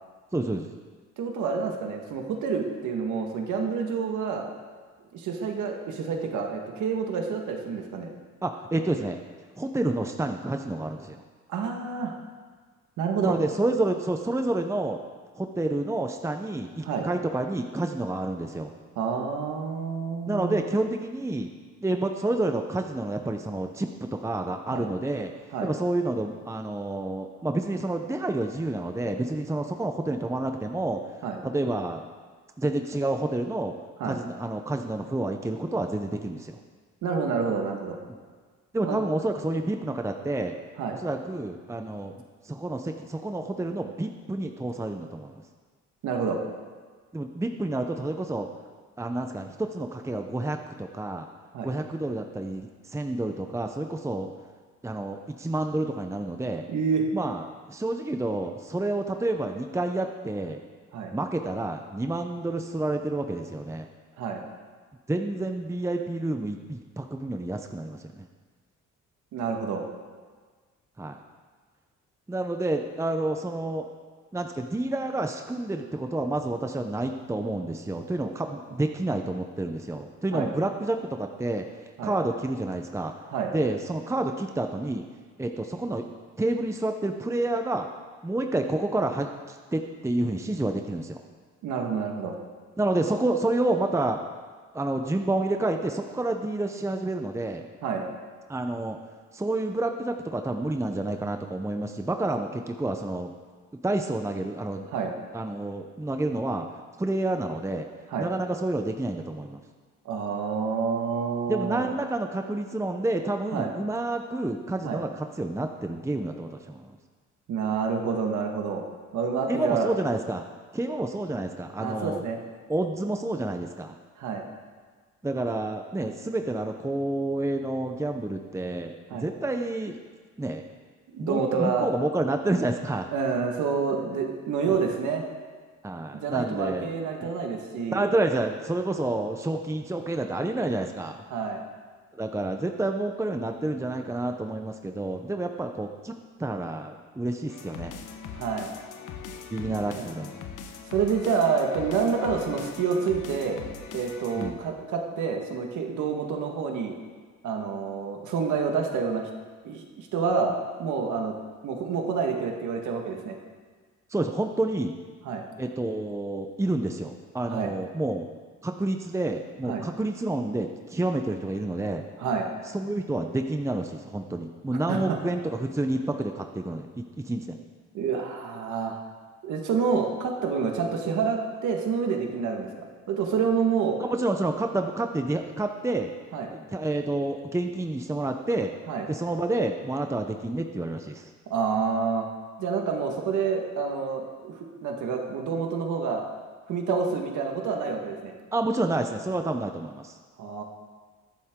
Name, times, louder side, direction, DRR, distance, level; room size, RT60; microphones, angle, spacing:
voice 1, 0.3-0.7 8.4-9.2 9.6-11.2 13.2-15.0 15.4-18.7 20.3-21.5 21.8-25.3 25.6-31.0 31.4-32.1 32.6-33.7 34.0-36.6 38.7-40.5 41.0-42.1 42.4-45.4 47.1-48.5 49.0-51.3 51.6-54.3 54.8-56.6 57.1-60.6 61.1-63.9 65.1-68.3 71.0-71.2 72.3-73.9 74.3-81.6 82.0-83.1 83.5-85.0 85.4-86.1 86.4-87.9 88.2-91.2 92.8-94.2 94.7-97.6 98.5-99.0 99.3-103.3 103.8-104.8 105.3-106.7 107.0-107.8 108.2-109.6 111.5-117.0 119.5-120.5 120.7-122.2 122.7-123.9 125.2-130.0 130.4-130.6 131.2-133.1 135.8-136.9 137.2-137.3 137.9-141.2 142.1-146.1 146.4-147.9 149.5-150.4 154.4-154.6 164.1-164.9 165.6-168.3 168.6-172.0 172.7-177.6 184.0-186.1 186.5-188.7 189.1-191.3 198.5-200.2, right 2 dB, 10° right, 5 dB, 0.8 m, -29 dB
voice 2, 1.2-4.5 5.1-8.1 11.5-12.1 13.0-13.4 16.8-17.1 19.0-20.6 24.7-24.9 25.5-25.7 31.2-31.4 34.0-34.2 37.0-38.0 38.8-39.0 40.8-41.0 46.0-46.4 51.5-51.7 56.7-57.1 60.9-61.1 64.2-64.4 69.3-69.8 80.3-80.5 82.0-82.2 83.3-83.5 91.6-92.3 97.8-98.0 104.9-105.1 108.1-108.3 110.1-111.9 113.5-113.7 114.8-115.0 117.5-118.8 119.1-119.9 121.8-122.4 124.2-124.5 129.1-129.3 131.1-131.9 133.1-135.2 136.1-138.1 141.3-141.6 148.3-148.7 149.7-150.1 150.9-153.6 153.9-156.9 157.4-159.3 159.6-160.5 160.8-161.4 161.6-163.4 165.3-165.4 167.5-167.7 169.7-169.9 172.2-172.5 174.7-175.2 177.9-179.0 179.4-184.0 186.3-186.5 188.9-189.1 191.5-192.3 192.6-194.5 194.8-196.2 196.7-198.3 200.4-200.6, right 6 dB, 80° right, 2 dB, 1.7 m, -28 dB
sound 1, 147.5-154.5, left 7 dB, 90° left, 1.2 m, -41 dB
22.5 x 7.5 x 3.8 m, 1.5 s
cardioid pair, 90°, 30 cm